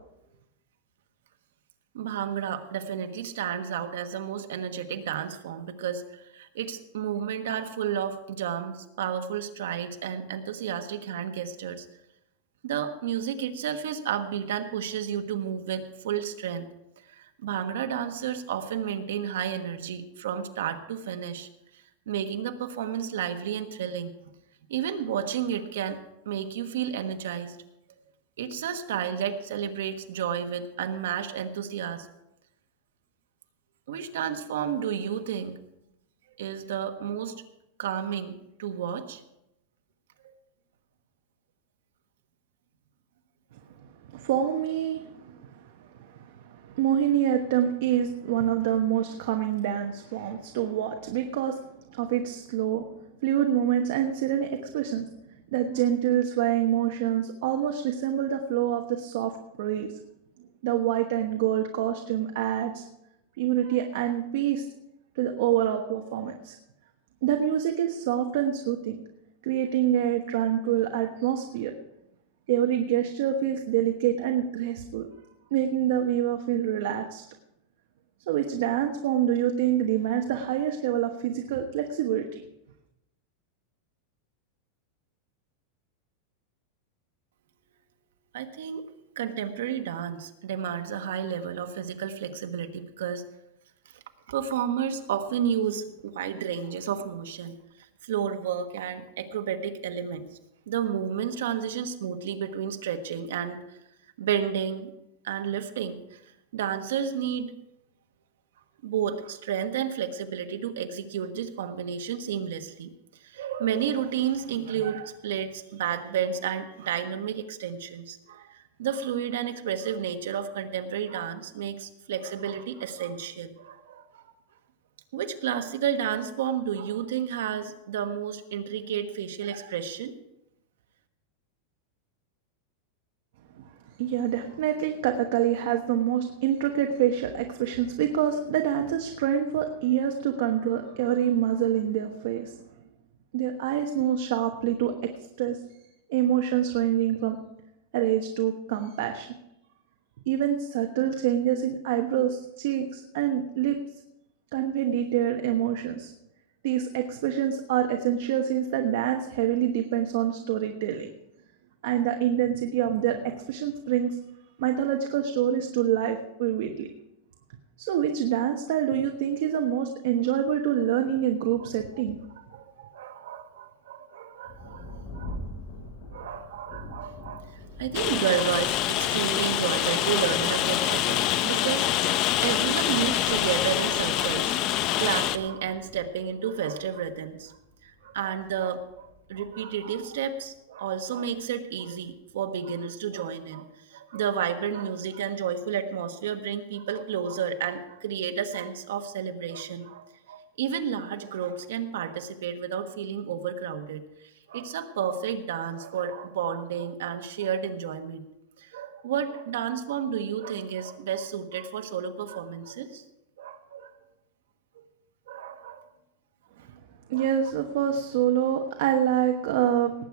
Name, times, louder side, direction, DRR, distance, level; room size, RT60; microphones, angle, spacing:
voice 1, 1.9-11.9 12.6-16.7 17.1-21.5 22.1-24.1 24.7-26.0 26.2-27.6 28.4-32.1 33.9-35.5 36.4-37.4 37.8-39.2 88.3-88.8 89.1-93.2 93.9-94.0 94.3-97.6 98.0-100.3 100.7-103.6 104.2-104.9 105.2-106.2 106.5-107.5 108.8-112.9 113.2-124.3 125.1-130.2 171.6-171.7 172.4-175.4 176.1-184.5 185.0-187.6 187.8-208.3 208.6-213.0 213.4-213.9 215.3-215.9 217.1-217.3, right 8 dB, 85° right, 6 dB, 1.3 m, -31 dB
voice 2, 44.1-51.6 51.9-52.9 53.2-55.1 55.5-59.3 59.6-59.9 60.6-62.9 63.4-64.6 65.1-66.6 67.2-69.0 69.4-71.7 72.5-75.1 75.5-77.2 78.3-82.4 133.6-142.6 143.3-145.1 145.4-145.6 146.1-147.4 147.9-149.3 150.3-153.8 154.5-156.1 156.6-161.1 161.8-164.2 164.6-166.9 167.8-172.2 217.1-219.9, right 10 dB, 65° right, 5 dB, 1.1 m, -26 dB
Thunder, 174.4-190.5 191.3-191.4 191.9-192.3, left 1 dB, 55° left, 6.6 m, -45 dB
Rain, 177.9-185.4, left 13 dB, 35° left, 0.7 m, -26 dB
18.5 x 8.6 x 4.7 m, 0.85 s
supercardioid pair, 160°, 0 cm